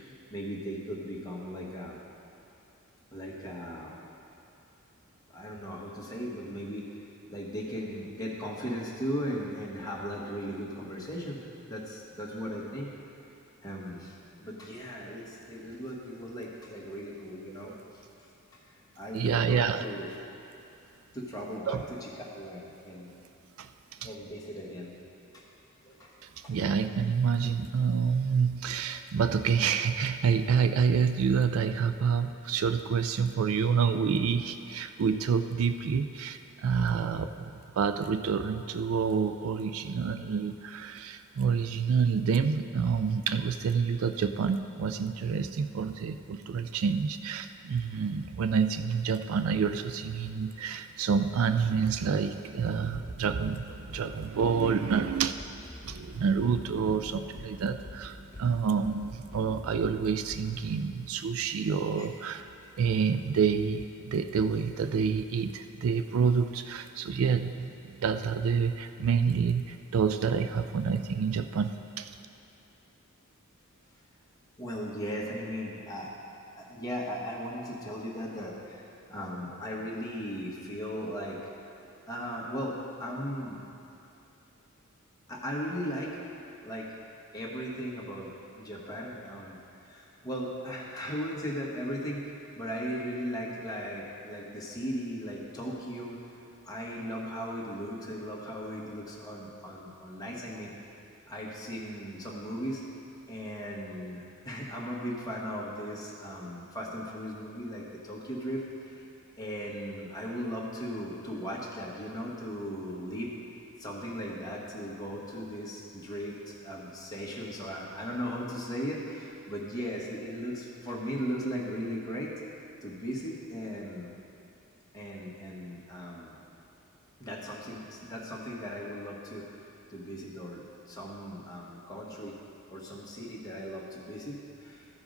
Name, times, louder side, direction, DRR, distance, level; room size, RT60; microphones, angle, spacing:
voice 1, 0.0-2.0 3.1-4.0 5.3-6.9 7.3-11.4 11.7-12.9 13.6-14.1 14.4-17.7 19.0-20.1 21.1-23.2 24.0-24.9 25.2-25.4 25.8-26.1 26.4-26.7 74.6-76.1 76.6-78.8 79.1-81.4 82.1-83.6 85.3-86.1 86.6-86.9 87.3-88.3 88.6-89.6 89.9-96.2 96.6-100.7 101.3-102.8 103.3-109.0 109.4-113.3 113.8-122.3 122.8-124.1 124.9-126.4 127.2-129.4 129.9-132.4 132.7-134.8, equal, 15° left, -4 dB, 1.4 m, -37 dB
voice 2, 19.1-19.9 21.7-21.8 23.6-23.7 24.0-24.1 26.5-37.5 37.8-55.3 55.8-62.5 62.8-72.1, right 6 dB, 65° right, 9 dB, 0.3 m, -28 dB
sound 1, 52.9-60.8, left 1 dB, 5° right, 1.6 m, -46 dB
14.0 x 4.8 x 5.2 m, 2.8 s
head